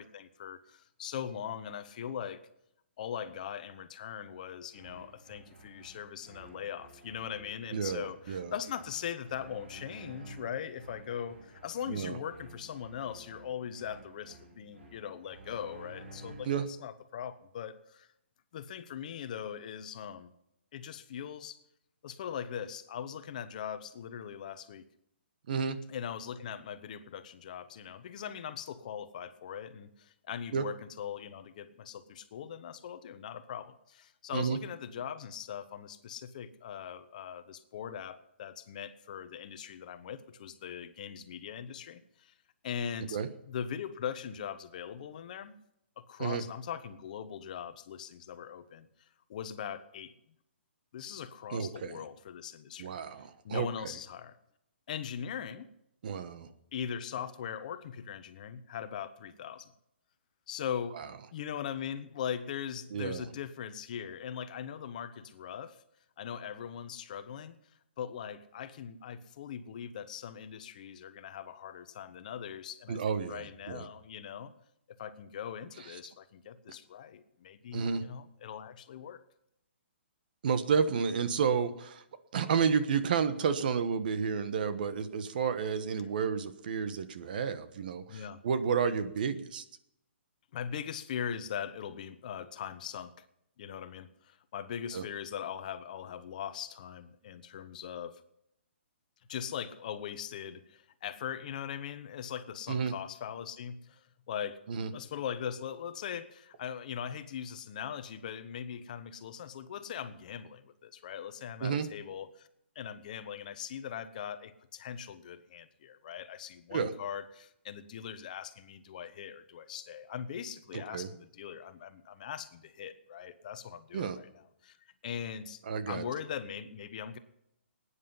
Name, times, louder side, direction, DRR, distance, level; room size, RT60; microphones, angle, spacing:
voice 1, 0.0-2.4 3.0-16.5 16.8-18.1 18.5-20.3 20.7-21.6 22.0-24.8 25.9-42.3 42.6-43.2 43.5-45.5 46.0-48.9 49.3-50.1 50.9-53.0 53.4-54.4 54.9-55.7 56.7-59.7 60.5-61.0 61.3-65.8 66.2-67.5 68.0-74.5 75.0-79.2 88.1-88.4 90.5-93.2 93.6-98.2 99.3-104.6 104.9-112.5 112.7-124.8 125.0-127.2, left 8 dB, 40° left, 12 dB, 1.0 m, -40 dB
sound 1, 4.7-16.8, right 2 dB, 90° right, 5.5 m, -52 dB
voice 2, 7.7-8.5 11.9-12.2 16.4-16.7 25.5-25.8 30.5-30.6 34.3-34.6 43.1-43.3 46.2-46.4 51.5-52.0 52.8-53.7 56.0-56.5 60.9-61.1 62.9-63.3 72.9-73.9 77.7-78.0 80.4-82.0 82.3-89.6 94.9-95.1 102.7-102.9 104.7-104.9 111.6-111.9 116.7-116.9 120.9-121.1 123.9-124.2 125.7-126.0, right 6 dB, 50° right, 11 dB, 1.3 m, -31 dB
19.0 x 9.8 x 5.7 m, 0.79 s
hypercardioid pair, 165°, 6 cm